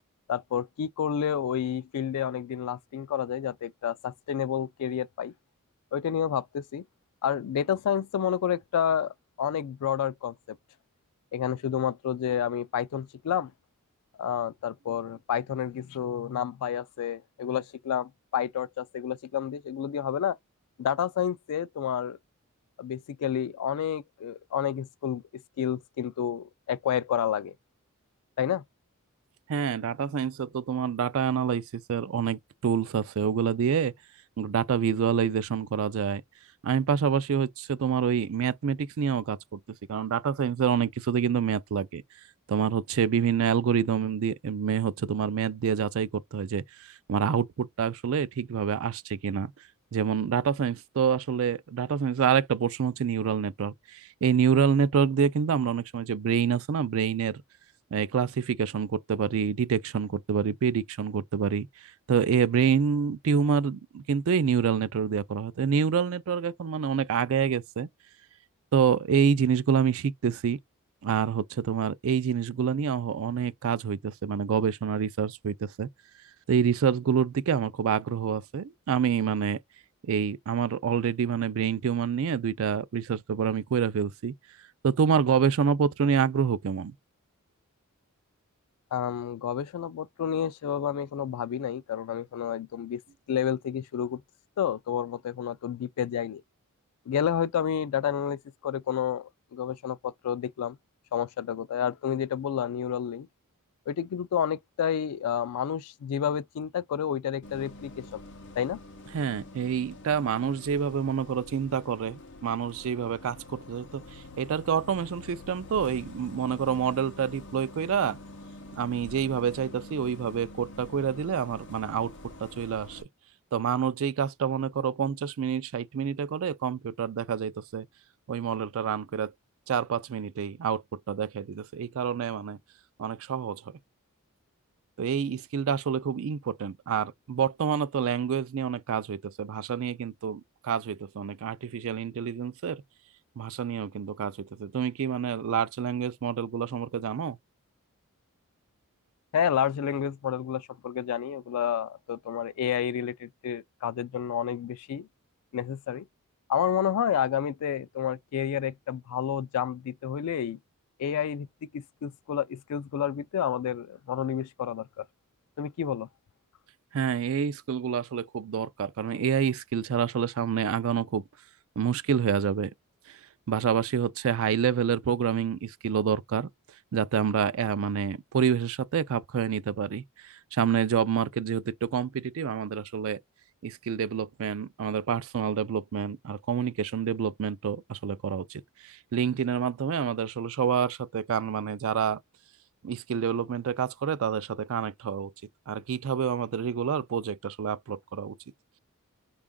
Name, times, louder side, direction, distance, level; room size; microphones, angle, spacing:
voice 1, 0.3-5.3 5.9-6.8 7.2-10.6 11.3-13.5 14.2-20.4 20.8-22.2 22.8-27.5 28.4-28.6 88.9-93.0 93.3-94.2 94.6-96.4 97.1-100.8 101.1-103.3 103.9-108.2 108.6-108.8 149.3-155.1 155.5-156.0 156.5-160.6 161.0-161.5 161.7-165.0 165.6-166.1, left 9 dB, 90° left, 0.3 m, -30 dB
voice 2, 29.5-33.9 34.4-36.2 36.6-39.6 39.9-42.0 42.5-49.5 49.9-57.4 57.9-67.9 68.7-70.6 71.0-75.9 76.5-79.6 80.0-84.3 84.8-86.9 109.1-118.2 118.8-122.1 122.4-123.0 123.5-127.9 128.3-129.3 129.7-132.6 133.0-133.6 135.0-142.8 143.4-147.4 166.9-171.2 171.8-172.7 173.1-173.2 173.5-176.5 176.9-183.2 183.6-192.2 192.8-195.3 195.7-198.4, right 7 dB, 65° right, 0.4 m, -27 dB
Bus, 107.4-123.0, left 2 dB, 55° left, 0.8 m, -46 dB
4.4 x 2.4 x 3.6 m
head